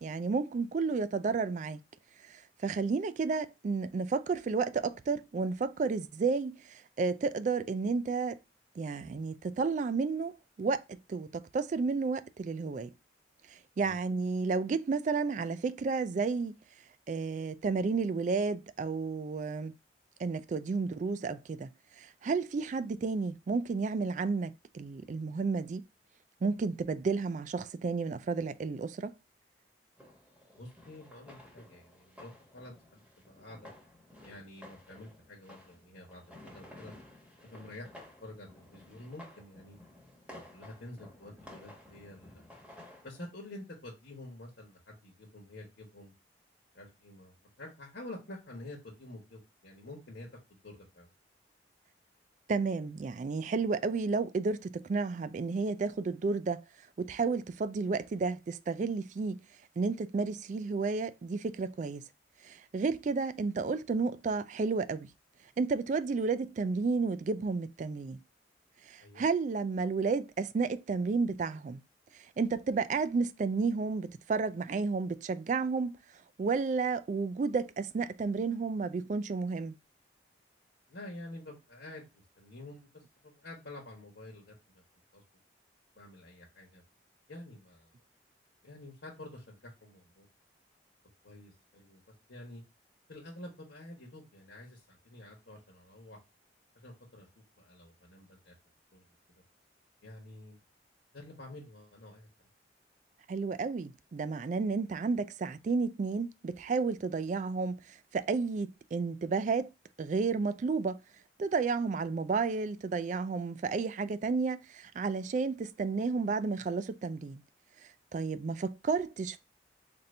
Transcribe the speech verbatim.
يعني ممكن كله يتضرر معاك. فخلينا كده ن- نفكر في الوقت اكتر، ونفكر ازاي آه، تقدر ان انت يعني تطلع منه وقت وتقتصر منه وقت للهواية. يعني لو جيت مثلا على فكرة زي آه، تمارين الولاد، او آه، انك توديهم دروس او كده، هل في حد تاني ممكن يعمل عنك ال- المهمة دي؟ ممكن تبدلها مع شخص تاني من افراد الع- الاسرة؟ بُصّي، هاقول لِك حاجة، يعني مراتي فعلًا ساعات بتبقى قاعدة يعني ما بتعملش حاجة مثلًا وهي قاعدة كده مثلًا، تبقى مريّحة تتفرّج على التلفزيون، ممكن يعني أقول لها تنزل تودّي الولاد هي ال بس هتقول لي أنت تودّيهم مثلًا حد يجيبهم، هي تجيبهم، مش عارف إيه، ما مش عارف هاحاول أقنعها إن هي تودّيهم وتجيبهم، يعني ممكن هي تاخد الدور ده فعلًا. تمام، يعني حلو أوي لو قدرت تقنعها بإن هي تاخد الدور ده، وتحاول تفضّي الوقت ده تستغل فيه إن أنت تمارس فيه الهواية، دي فكرة كويسة. غير كده أنت قُلت نقطة حلوة أوي، أنت بتودّي الولاد التمرين وتجيبهم من التمرين. أيوه. هل لمّا الولاد أثناء التمرين بتاعهم، أنت بتبقى قاعد مستنيهم، بتتفرّج معاهم، بتشجّعهم، والّا وجودك أثناء تمرينهم ما بيكونش مهم؟ لأ، يعني بابقى قاعد مستنيهم، بس بابقى قاعد بالعب على الموبايل لغاية لمّا يخلّصوا، باعمل أي حاجة، يعني ما يعني وساعات برضه أشجّعهم وأقول لهم طب كويس، حلو، بس يعني في الأغلب بابقى قاعد يا دوب يعني عايز الساعتين يعدّوا عشان أروّح، عشان خاطر أشوف بقى لو بانام بدري عشان الشغل وكده، يعني ده اللي باعمله وأنا وقاعد يعني. حلو أوي، ده معناه إن أنت عندك ساعتين اتنين بتحاول تضيّعهم في أي ت انتباهات غير مطلوبة، تضيّعهم على الموبايل، تضيّعهم في أي حاجة تانية علشان تستناهم بعد ما يخلّصوا التمرين. طيب ما فكّرتش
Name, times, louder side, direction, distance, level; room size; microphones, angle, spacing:
voice 1, 0.0-1.8 2.2-8.4 8.8-10.3 10.6-12.9 13.5-16.5 17.1-19.7 20.2-21.7 22.0-25.8 26.4-29.2 52.5-56.6 57.0-59.4 59.8-62.1 62.4-65.1 65.6-68.2 68.9-71.8 72.4-76.0 76.4-79.8 103.3-109.7 110.0-111.0 111.4-117.4 118.1-119.4, right 4 dB, 45° right, 0.3 m, -32 dB
sound 1, 30.0-43.3, left 1 dB, 5° right, 1.1 m, -54 dB
voice 2, 30.5-33.7 34.2-36.9 37.4-37.9 38.2-39.8 40.3-42.4 43.0-46.1 46.7-51.1 69.0-69.3 80.9-84.5 85.1-85.2 86.0-86.8 87.3-87.9 88.6-90.3 91.2-92.0 92.3-92.6 93.1-96.2 96.7-98.5 98.9-99.1 99.3-99.4 100.0-100.6 101.1-102.3, left 1 dB, 85° left, 1.2 m, -49 dB
4.2 x 2.6 x 3.2 m
head